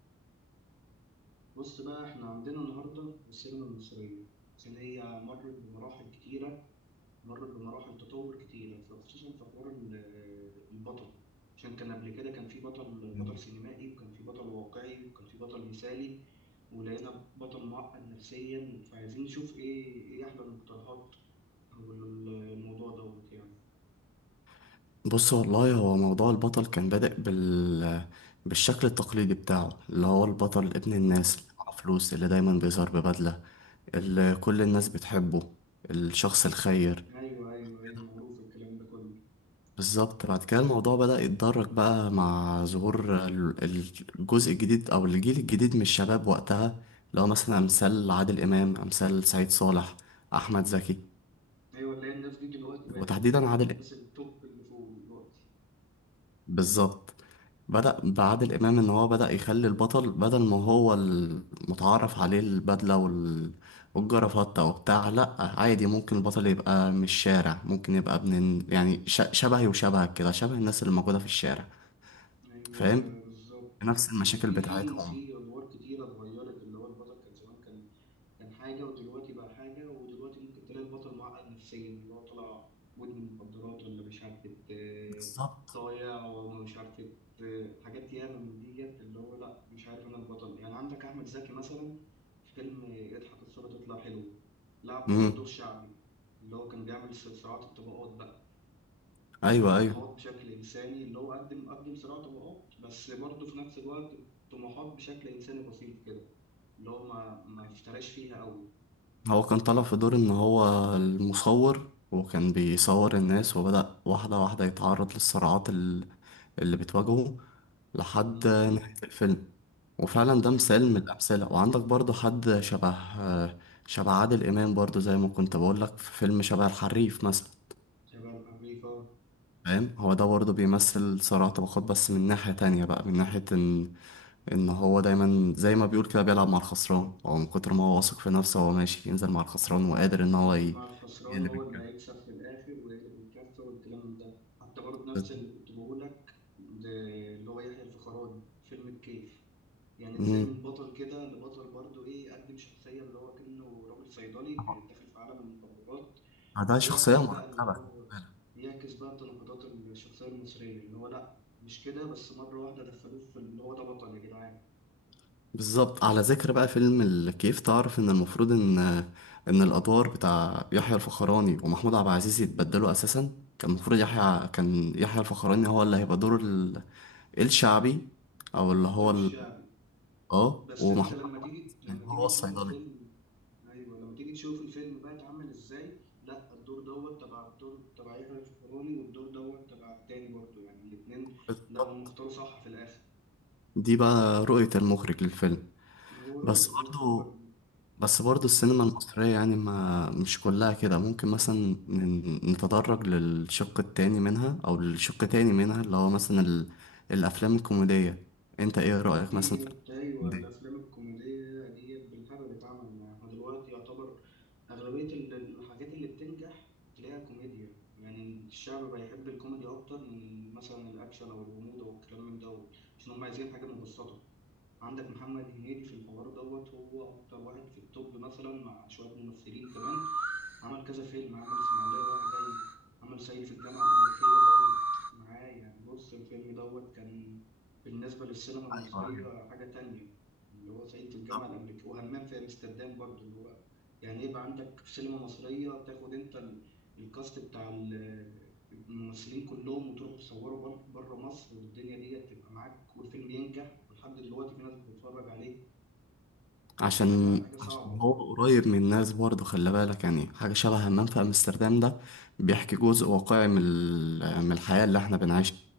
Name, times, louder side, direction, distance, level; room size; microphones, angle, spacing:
voice 1, 1.5-4.2 4.6-6.6 7.2-11.1 11.6-16.2 16.7-21.0 21.7-23.5 30.9-31.2 37.1-39.2 51.7-55.4 72.4-73.7 74.2-77.8 78.4-82.6 83.0-85.3 85.7-87.1 87.4-91.9 92.5-94.3 94.8-95.9 96.4-98.3 99.6-104.2 104.5-106.2 106.8-108.6 118.2-118.5 120.5-120.6 128.1-129.1 140.3-144.3 144.6-146.1 146.6-149.4 150.0-158.0 158.5-161.2 161.6-164.5 178.8-179.5 180.6-183.1 183.6-185.9 186.2-193.0 196.1-197.5 198.4-198.7 209.0-214.4 214.7-216.6 217.0-217.7 218.0-224.2 224.8-230.3 230.6-232.6 233.0-234.7 235.1-237.4 237.8-240.1 240.5-243.5 244.0-246.6 247.0-255.5 256.8-258.0, right 1 dB, 80° right, 6.6 m, -44 dB
voice 2, 25.0-28.1 28.5-31.4 31.7-33.4 33.9-35.4 35.9-37.0 39.8-46.7 47.1-49.9 50.3-51.0 53.0-53.7 56.5-57.0 57.7-71.7 72.8-73.0 73.8-75.1 85.4-85.5 95.1-95.3 99.4-99.9 109.2-111.9 112.1-116.1 116.6-117.4 117.9-118.8 119.1-119.4 120.0-123.5 123.9-127.4 129.6-140.7 141.3-141.5 150.2-150.5 156.6-157.7 158.1-158.2 165.5-173.3 173.6-178.0 178.5-179.3 180.3-181.1 181.9-182.7 193.8-195.6 196.1-196.2 196.4-197.2 198.0-208.2 208.6-209.5 210.2-210.3 238.7-239.1 241.3-241.4 256.8-257.4 257.9-265.5, left 3 dB, 65° left, 0.8 m, -26 dB
sound 1, 229.8-230.5 231.5-232.7 233.6-235.1, right 1 dB, 10° right, 0.6 m, -26 dB
27.5 x 13.0 x 2.4 m
head